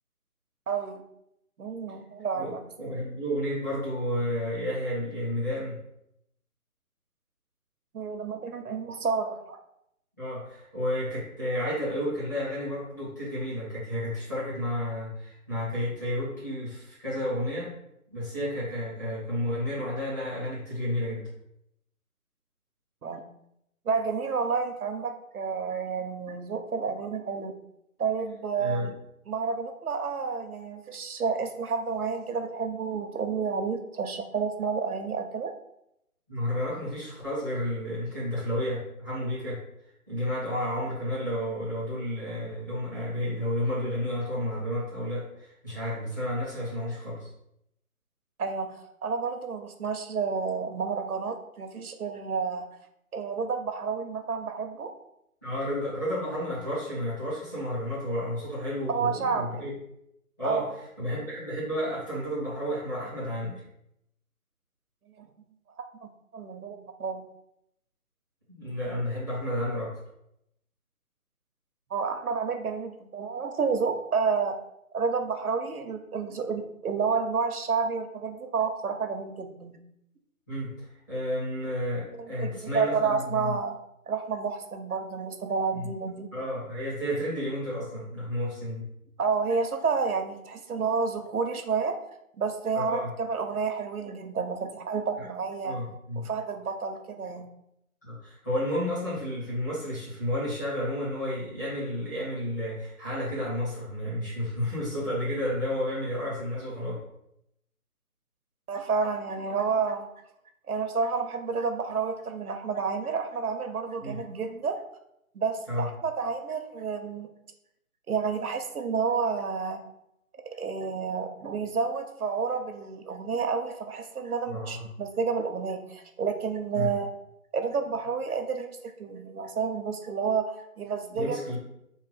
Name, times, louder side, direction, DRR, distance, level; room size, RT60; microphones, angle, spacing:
voice 1, 0.7-1.0 1.6-3.0 7.9-9.6 23.0-23.2 23.9-27.5 28.0-28.9 29.3-35.5 48.4-48.7 49.0-52.6 53.1-54.9 58.9-59.6 60.4-60.7 65.2-65.3 65.8-67.2 71.9-74.6 74.9-79.8 82.2-83.8 84.1-86.3 89.2-92.0 92.4-95.8 96.2-97.5 108.7-110.1 110.7-114.8 115.3-117.3 118.1-119.8 120.6-127.1 127.5-131.4, right 5 dB, 80° right, 6 dB, 0.8 m, -30 dB
voice 2, 2.3-5.8 10.2-17.7 18.1-21.3 28.6-28.9 36.3-39.6 40.1-47.3 55.4-59.7 60.4-60.7 61.0-63.6 68.5-69.9 80.5-80.7 81.1-83.5 85.7-85.9 86.3-88.9 92.7-93.1 95.6-96.2 98.0-107.0 114.0-114.2 115.7-115.9 124.5-124.9 126.7-126.9 131.1-131.6, equal, 15° left, -11 dB, 1.0 m, -31 dB
3.8 x 2.6 x 4.2 m, 0.80 s
figure-of-eight pair, 170°, 43 cm